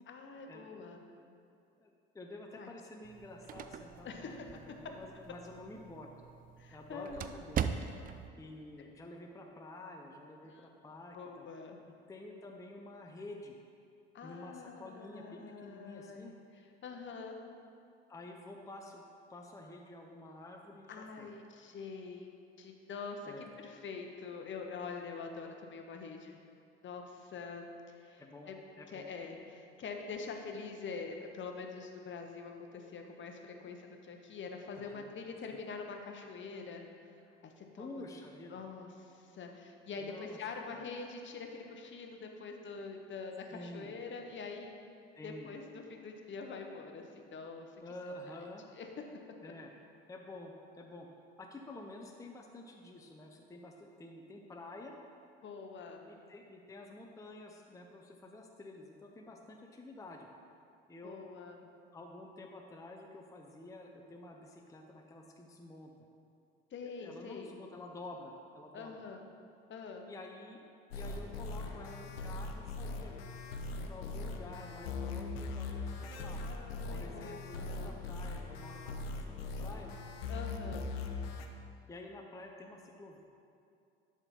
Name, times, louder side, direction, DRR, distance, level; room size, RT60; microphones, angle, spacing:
voice 1, 0.1-1.0 2.6-2.7 4.0-4.6 6.6-7.3 10.4-10.7 11.1-11.8 14.1-16.3 16.8-17.4 20.9-22.3 22.6-26.4 26.8-28.6 28.9-36.8 37.4-38.0 38.5-44.7 45.2-47.7 48.3-48.5 48.8-48.9 49.4-49.5 55.4-56.0 61.0-61.6 66.7-67.5 68.7-69.2 69.7-70.0 76.4-77.9 80.3-80.9, left 4 dB, 40° left, 3 dB, 0.9 m, -45 dB
voice 2, 1.8-6.1 6.7-7.6 8.4-11.5 12.1-13.6 14.2-16.3 18.1-19.0 19.3-21.3 23.2-23.5 28.2-29.1 34.8-35.1 35.5-35.6 37.8-38.6 40.0-40.4 40.7-40.8 43.5-43.9 45.2-45.5 47.8-48.6 49.4-49.7 50.1-51.1 51.4-55.0 56.1-60.3 60.9-61.2 61.9-65.9 66.8-68.9 70.1-70.6 70.9-73.1 73.9-76.4 76.9-79.9 81.9-83.3, left 2 dB, 10° left, 2 dB, 0.7 m, -49 dB
sound 1, 3.0-8.3, right 8 dB, 30° right, 0.3 m, -41 dB
sound 2, 70.9-81.5, left 3 dB, 80° left, 0.6 m, -40 dB
10.5 x 3.6 x 4.3 m, 2.5 s
hypercardioid pair, 60°, 30 cm